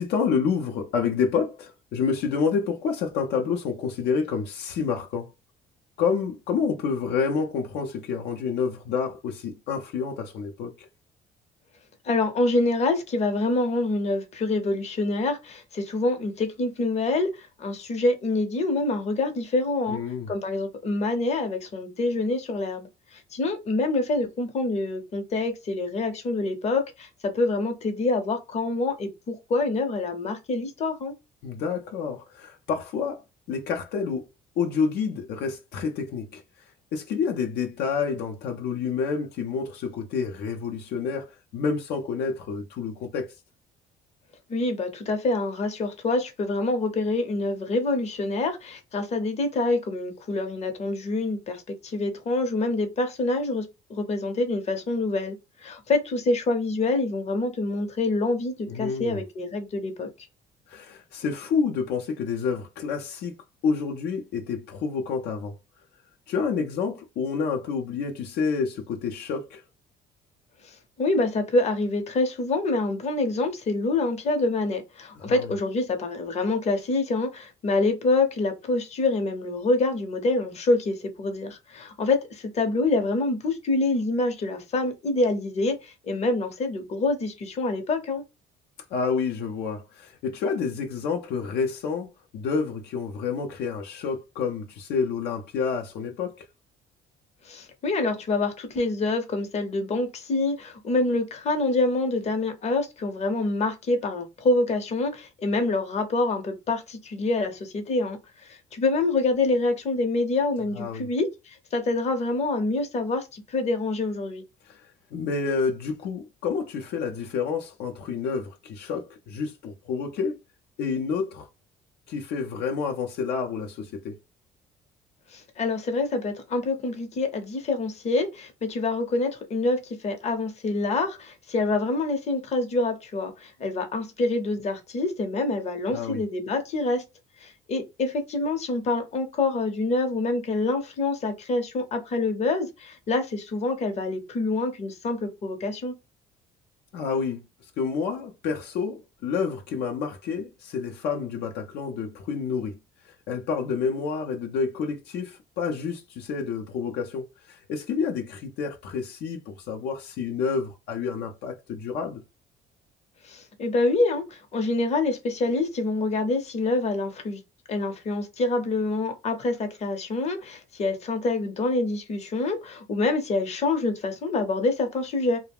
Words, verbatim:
Visitant le Louvre avec des potes, je me suis demandé pourquoi certains tableaux sont considérés comme si marquants. Comme, comment on peut vraiment comprendre ce qui a rendu une œuvre d'art aussi influente à son époque? Alors, en général, ce qui va vraiment rendre une œuvre plus révolutionnaire, c'est souvent une technique nouvelle, un sujet inédit ou même un regard différent, hein, Hmm, comme par exemple Manet avec son déjeuner sur l'herbe. Sinon, même le fait de comprendre le contexte et les réactions de l'époque, ça peut vraiment t'aider à voir comment et pourquoi une œuvre elle a marqué l'histoire, hein. d'accord. Parfois, les cartels ou audioguides restent très techniques. Est-ce qu'il y a des détails dans le tableau lui-même qui montrent ce côté révolutionnaire, même sans connaître euh, tout le contexte? Oui, bah tout à fait, hein. Rassure-toi, tu peux vraiment repérer une œuvre révolutionnaire grâce à des détails comme une couleur inattendue, une perspective étrange ou même des personnages re- représentés d'une façon nouvelle. En fait, tous ces choix visuels, ils vont vraiment te montrer l'envie de casser Hmm. avec les règles de l'époque. C'est fou de penser que des œuvres classiques aujourd'hui étaient provocantes avant. Tu as un exemple où on a un peu oublié, tu sais, ce côté choc? Oui, bah ça peut arriver très souvent, mais un bon exemple, c'est l'Olympia de Manet. En Ah fait, ouais. aujourd'hui, ça paraît vraiment classique, hein, mais à l'époque, la posture et même le regard du modèle ont choqué, c'est pour dire. En fait, ce tableau, il a vraiment bousculé l'image de la femme idéalisée et même lancé de grosses discussions à l'époque, hein. Ah oui, je vois. Et tu as des exemples récents d'œuvres qui ont vraiment créé un choc, comme, tu sais, l'Olympia à son époque? Oui, alors tu vas voir toutes les œuvres comme celle de Banksy ou même le crâne en diamant de Damien Hirst qui ont vraiment marqué par leur provocation et même leur rapport un peu particulier à la société, hein. Tu peux même regarder les réactions des médias ou même du Ah oui. public, ça t'aidera vraiment à mieux savoir ce qui peut déranger aujourd'hui. Mais euh, du coup, comment tu fais la différence entre une œuvre qui choque juste pour provoquer et une autre qui fait vraiment avancer l'art ou la société? Alors c'est vrai que ça peut être un peu compliqué à différencier, mais tu vas reconnaître une œuvre qui fait avancer l'art si elle va vraiment laisser une trace durable, tu vois. Elle va inspirer d'autres artistes et même elle va Ah lancer des oui. débats qui restent. Et effectivement, si on parle encore euh, d'une œuvre ou même qu'elle influence la création après le buzz, là c'est souvent qu'elle va aller plus loin qu'une simple provocation. Ah oui, parce que moi, perso, l'œuvre qui m'a marqué, c'est Les femmes du Bataclan de Prune Nourri. Elle parle de mémoire et de deuil collectif, pas juste, tu sais, de provocation. Est-ce qu'il y a des critères précis pour savoir si une œuvre a eu un impact durable? Eh ben oui, hein. En général, les spécialistes, ils vont regarder si l'œuvre elle influe- elle influence durablement après sa création, si elle s'intègre dans les discussions, ou même si elle change notre façon d'aborder certains sujets.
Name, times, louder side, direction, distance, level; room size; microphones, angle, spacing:
voice 1, 0.0-5.3 6.0-10.9 19.9-20.3 31.4-33.2 33.5-34.2 34.6-36.4 36.9-43.3 58.7-59.2 60.7-63.3 63.6-65.5 66.3-69.6 75.2-75.5 88.9-92.1 92.3-96.5 110.7-111.1 114.7-114.8 115.1-120.4 120.8-121.5 122.1-124.2 135.9-136.2 146.9-147.4 147.8-152.8 153.3-162.2, left 5 dB, 75° left, 0.6 m, -29 dB
voice 2, 12.0-20.0 20.3-31.1 44.5-55.4 55.6-60.1 70.7-88.2 97.4-114.4 125.3-137.0 137.4-145.9 163.2-167.4 167.7-175.4, left 2 dB, 40° left, 0.7 m, -26 dB
2.3 x 2.1 x 3.4 m
cardioid pair, 110°, 17 cm